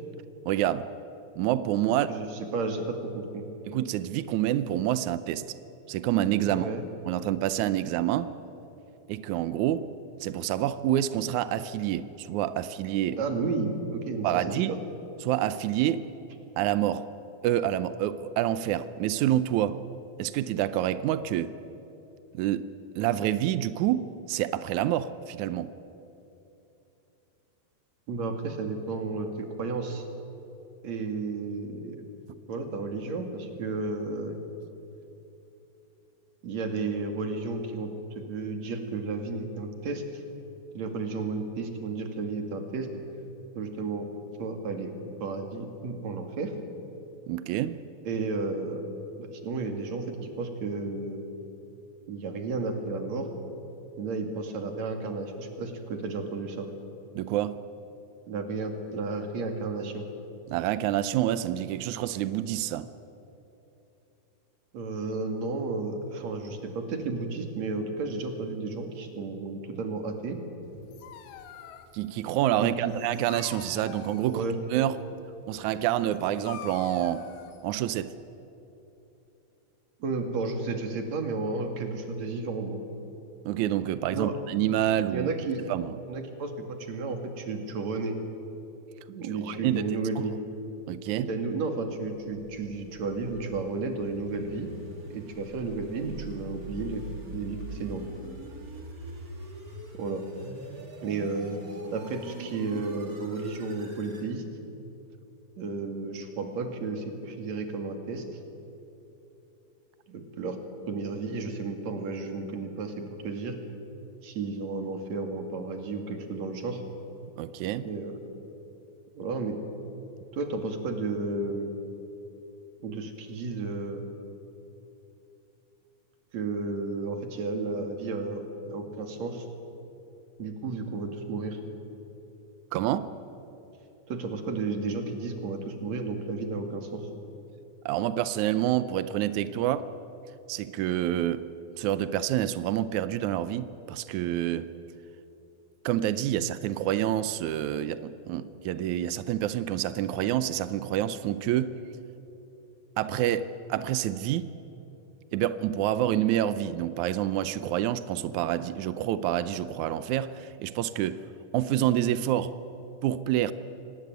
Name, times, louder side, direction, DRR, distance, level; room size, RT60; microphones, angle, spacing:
voice 1, 0.4-0.9 1.4-2.2 3.7-5.4 5.9-6.7 7.1-8.3 9.1-9.9 10.2-13.2 14.2-14.7 15.2-16.0 16.6-17.1 17.4-19.8 20.2-21.5 22.3-22.7 22.9-25.7 47.3-47.8 57.1-57.6 60.5-62.9 71.9-74.4 74.7-75.0 75.5-77.3 77.6-78.1 83.4-85.3 85.7-85.9 89.4-89.8 90.2-90.3 90.9-91.3 117.4-117.9 132.7-133.1 137.8-139.9 140.5-141.5 141.8-144.7 145.8-151.8 153.0-154.5 155.3-161.2 161.5-162.5 163.0-163.5, right 12 dB, 85° right, 14 dB, 1.7 m, -27 dB
voice 2, 2.1-3.4 6.4-6.9 13.2-14.8 28.1-30.0 30.8-32.0 32.5-34.4 36.4-40.2 40.7-42.9 43.5-44.1 44.4-44.9 45.2-46.5 48.0-48.8 49.2-51.2 52.1-53.3 54.0-56.7 58.3-60.0 64.7-70.4 72.6-72.9 74.2-74.6 80.0-82.8 84.1-84.3 85.1-85.6 86.1-86.5 86.8-88.1 89.1-90.3 91.1-94.7 95.1-97.0 97.3-98.0 99.9-100.2 101.0-101.6 101.9-104.4 105.6-108.2 110.1-110.6 110.9-113.6 114.2-116.8 117.8-118.2 119.2-119.6 120.3-121.7 122.8-124.0 126.3-129.5 130.4-131.6 134.1-137.0, right 3 dB, 50° right, 5 dB, 3.2 m, -32 dB
Dog, 70.6-78.5, left 9 dB, 85° left, 3.3 m, -47 dB
sound 1, 92.1-104.3, right 2 dB, 30° right, 2.2 m, -43 dB
25.5 x 19.0 x 9.4 m, 3.0 s
omnidirectional pair, 4.3 m